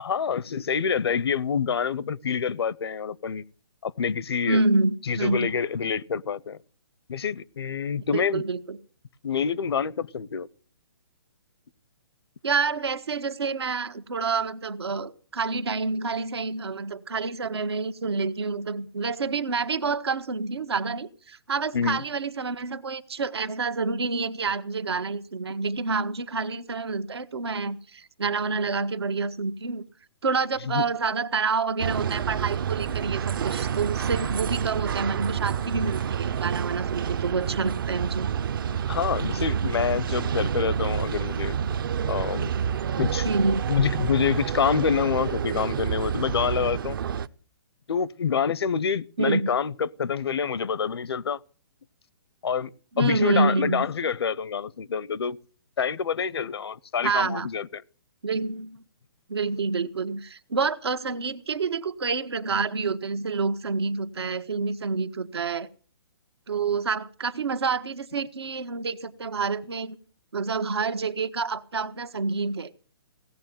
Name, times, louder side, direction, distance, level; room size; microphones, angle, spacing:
voice 1, 0.0-3.4 3.8-4.6 5.1-6.6 7.1-8.4 9.2-10.5 21.7-22.0 30.7-30.8 38.9-41.6 42.1-42.5 43.0-43.3 43.7-47.0 47.9-51.4 52.4-52.7 53.0-55.4 55.8-57.8, left 6 dB, 80° left, 0.7 m, -27 dB
voice 2, 4.5-5.5 8.1-8.8 12.4-29.8 30.2-38.3 43.2-43.6 49.2-49.4 52.9-53.8 57.0-57.5 58.2-58.8 59.3-65.7 66.5-70.0 70.3-72.7, right 4 dB, 90° right, 1.3 m, -28 dB
sound 1, 31.8-47.3, right 8 dB, 60° right, 0.7 m, -28 dB
17.5 x 7.1 x 9.0 m
hypercardioid pair, 155°, 13 cm